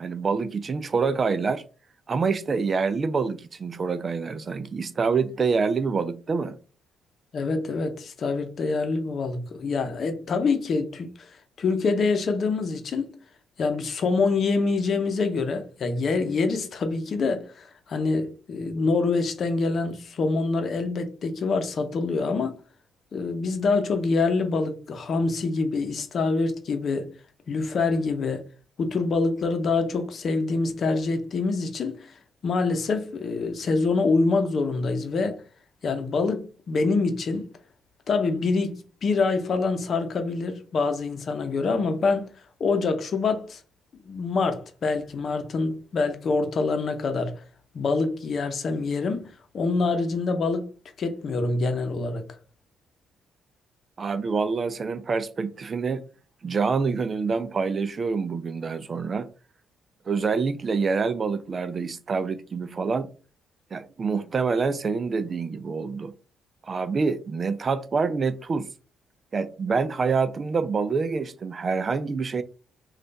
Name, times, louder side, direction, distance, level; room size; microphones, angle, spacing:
voice 1, 0.0-1.6 2.1-6.6 54.0-56.0 56.4-59.3 60.1-63.1 63.7-66.1 66.6-68.7 69.3-72.4, right 5 dB, 40° right, 0.4 m, -26 dB
voice 2, 7.3-13.1 13.6-22.6 23.1-27.1 27.5-28.4 28.8-32.1 32.4-35.4 35.8-37.5 38.1-42.3 42.6-43.6 44.0-47.3 47.7-50.7 51.0-52.2, left 4 dB, 55° left, 0.8 m, -25 dB
3.3 x 2.4 x 3.9 m
cardioid pair, 90°, 0 cm